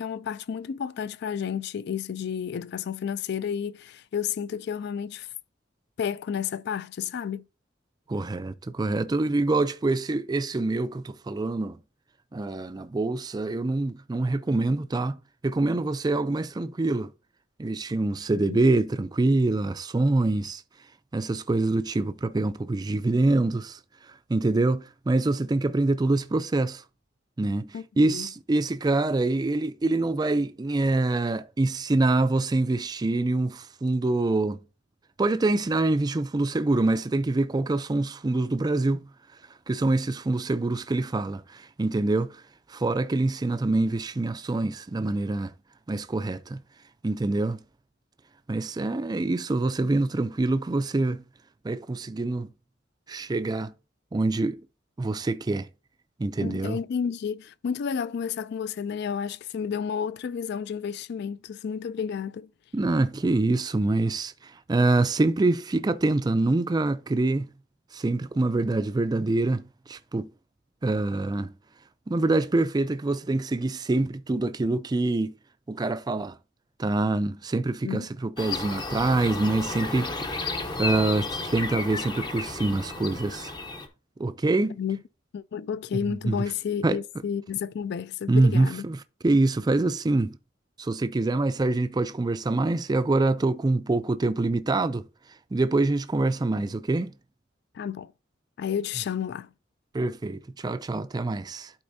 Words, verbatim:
É uma parte muito importante para a gente, isso de educação financeira, e eu sinto que eu realmente peco nessa parte, sabe? Correto, correto. Igual, tipo, esse, esse meu que eu tô falando, ah, na bolsa, eu não, não recomendo, tá? Recomendo você algo mais tranquilo. Investir um C D B tranquila, ações, essas coisas do tipo, para pegar um pouco de dividendos, entendeu? Mas você tem que aprender todo esse processo, né? E Uhum. esse, esse cara, ele, ele não vai, é, ensinar você a investir em um fundo. Pode até ensinar a investir em um fundo seguro, mas você tem que ver qual que são os fundos do Brasil, que são esses fundos seguros que ele fala, entendeu? Fora que ele ensina também a investir em ações da maneira mais correta, entendeu? Mas é isso, você vendo tranquilo que você vai conseguindo chegar onde você quer, Eu entendeu? entendi. Muito legal conversar com você, Daniel. Acho que você me deu uma outra visão de investimentos. Muito obrigada. Ah, que isso, mas ah, sempre fica atenta, nunca crê sempre com uma verdade verdadeira, tipo, ah, uma verdade perfeita que você tem que seguir sempre tudo aquilo que o cara falar, tá? Sempre fica sempre o pezinho atrás, mas sempre ah, tenta ver sempre por cima as coisas, ok? Mu- mu- Ok, muito bom esse, Vai- esse, essa conversa. Uhum, Obrigada. que isso, faz assim. Se você quiser, mais tarde a gente pode conversar mais. E agora estou com um pouco tempo limitado. E depois a gente conversa mais, ok? Tá bom. Aí eu te chamo lá. Perfeito. Tchau, tchau. Até mais.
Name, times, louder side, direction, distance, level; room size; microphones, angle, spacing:
voice 1, 0.0-5.3 6.0-7.4 18.4-18.6 27.7-28.3 56.4-62.5 77.8-78.1 84.8-85.0 85.3-88.9 97.7-98.1 98.6-99.5, left 7 dB, 60° left, 0.3 m, -31 dB
voice 2, 8.1-11.8 12.3-15.2 15.4-17.1 17.6-20.6 21.1-23.8 24.3-26.8 27.4-34.6 35.2-39.0 39.7-42.4 42.7-45.5 45.9-46.6 47.0-47.6 48.5-51.2 51.6-52.5 53.1-53.7 54.1-54.6 55.0-55.7 56.2-56.8 62.7-64.3 64.7-67.5 67.9-70.3 70.8-71.5 72.1-75.3 75.7-76.3 76.8-80.5 80.8-83.5 84.2-84.8 86.1-86.4 86.8-87.0 88.3-90.4 90.8-95.0 95.5-97.1 99.9-101.7, right 2 dB, 20° right, 0.4 m, -25 dB
sound 1, 78.4-83.9, left 3 dB, 25° left, 0.7 m, -32 dB
11.5 x 4.3 x 2.6 m
head